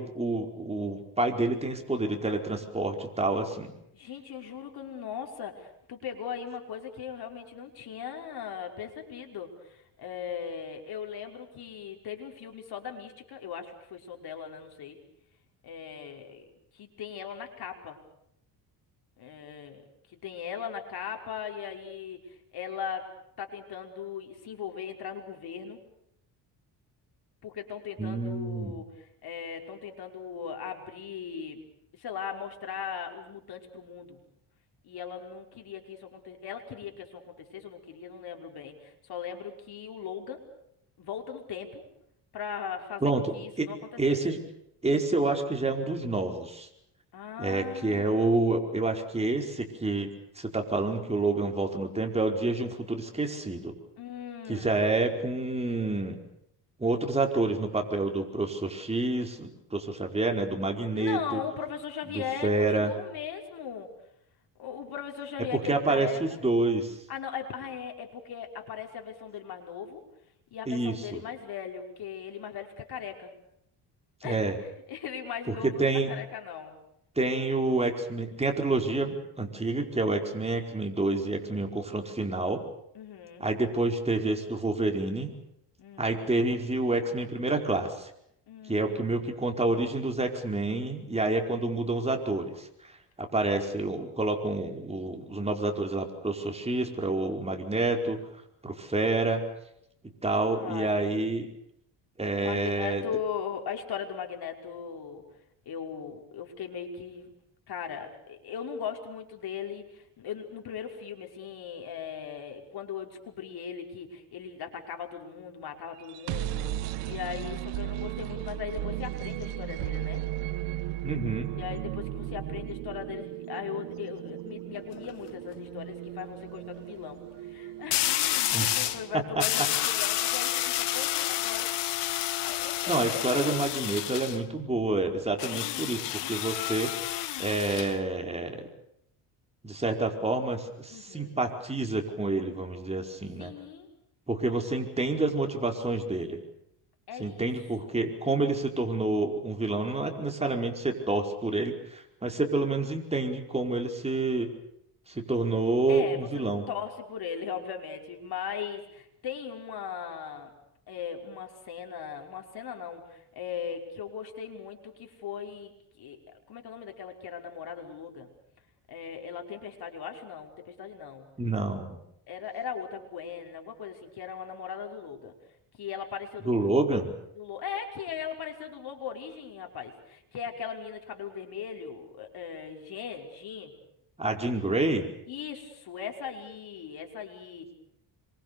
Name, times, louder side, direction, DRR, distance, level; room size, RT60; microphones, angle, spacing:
voice 1, 0.0-3.7 28.0-28.8 43.0-43.2 43.6-43.7 44.0-44.4 44.8-46.7 47.4-53.7 54.5-56.2 56.8-61.4 62.1-62.9 65.7-67.0 70.7-71.2 74.2-74.6 75.5-76.1 77.2-82.6 83.4-85.4 86.0-88.1 88.7-92.9 93.2-98.2 98.6-99.4 100.2-101.5 102.2-103.0 121.0-121.5 128.5-128.7 129.1-129.4 132.9-136.9 137.4-138.7 139.6-143.5 144.3-146.4 147.2-154.5 155.1-156.6 171.4-172.0 176.5-177.1 184.2-185.1, right 2 dB, 15° right, 3 dB, 5.0 m, -28 dB
voice 2, 3.9-15.0 15.6-16.4 16.7-18.0 19.2-19.8 20.1-23.1 23.4-25.8 27.4-31.6 31.9-34.2 34.8-40.4 41.0-41.8 42.3-44.2 47.1-48.3 54.0-55.1 60.9-63.9 64.6-66.4 67.1-70.0 70.5-73.3 74.2-76.7 82.9-83.4 85.8-86.2 88.5-89.2 93.4-93.9 100.5-101.3 102.4-105.2 105.7-107.3 107.7-116.7 117.0-120.2 121.5-131.7 132.4-133.9 140.9-141.5 143.4-143.9 147.1-147.5 147.8-148.1 155.9-160.5 160.9-165.7 166.0-166.2 166.5-168.3 168.9-171.3 172.3-175.3 175.8-176.8 177.4-183.7 185.3-187.7, left 8 dB, 60° left, 3 dB, 5.7 m, -38 dB
sound 1, 116.0-129.8, right 13 dB, 85° right, 1.2 m, -36 dB
Coffee Grinder Several-grinding-durations, 124.8-125.1 127.9-129.0 129.4-134.4 135.4-137.9, left 14 dB, 75° left, 1.6 m, -29 dB
27.0 x 24.0 x 7.0 m, 0.76 s
cardioid pair, 105°, 42 cm